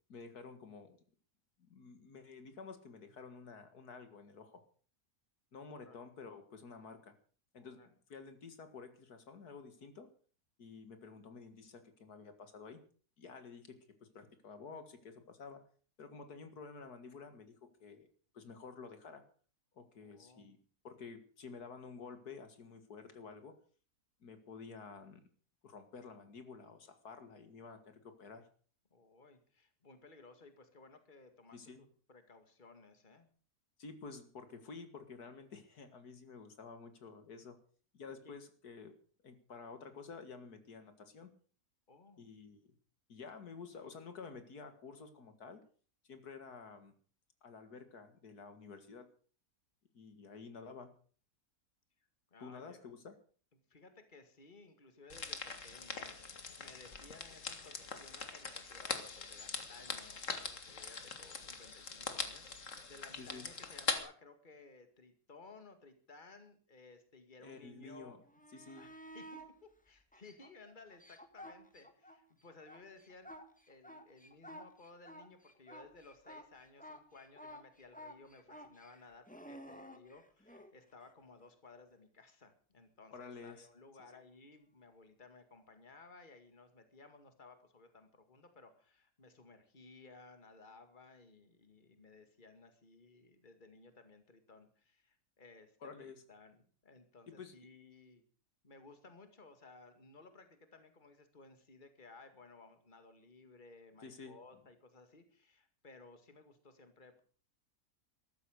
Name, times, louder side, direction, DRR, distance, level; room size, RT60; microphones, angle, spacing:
voice 1, 0.1-1.0 1.7-4.6 5.5-7.1 7.5-10.1 10.6-12.8 13.2-15.6 16.0-18.1 18.3-19.2 19.7-20.6 20.8-23.6 24.2-25.2 25.6-28.5 31.5-31.8 33.8-37.6 37.9-38.9 39.2-41.3 42.2-42.7 43.1-45.6 46.0-46.9 47.4-49.1 49.9-50.9 52.4-53.2 63.2-63.5 67.4-68.2 68.5-68.9 83.1-83.7 95.8-96.2 97.3-97.6 104.0-104.3, left 5 dB, 85° left, 9 dB, 2.4 m, -51 dB
voice 2, 5.6-6.1 7.6-7.9 20.0-20.5 28.9-33.3 41.9-42.3 52.3-52.8 53.7-68.2 68.7-73.3 73.7-98.2 98.6-107.2, left 3 dB, 30° left, 8 dB, 2.3 m, -58 dB
sound 1, 55.1-64.0, left 4 dB, 55° left, 2.1 m, -42 dB
sound 2, 68.3-69.5 70.1-72.2 72.5-80.7 83.5-83.6, equal, 5° left, 1.6 m, -52 dB
14.0 x 13.0 x 6.4 m, 0.43 s
omnidirectional pair, 1.6 m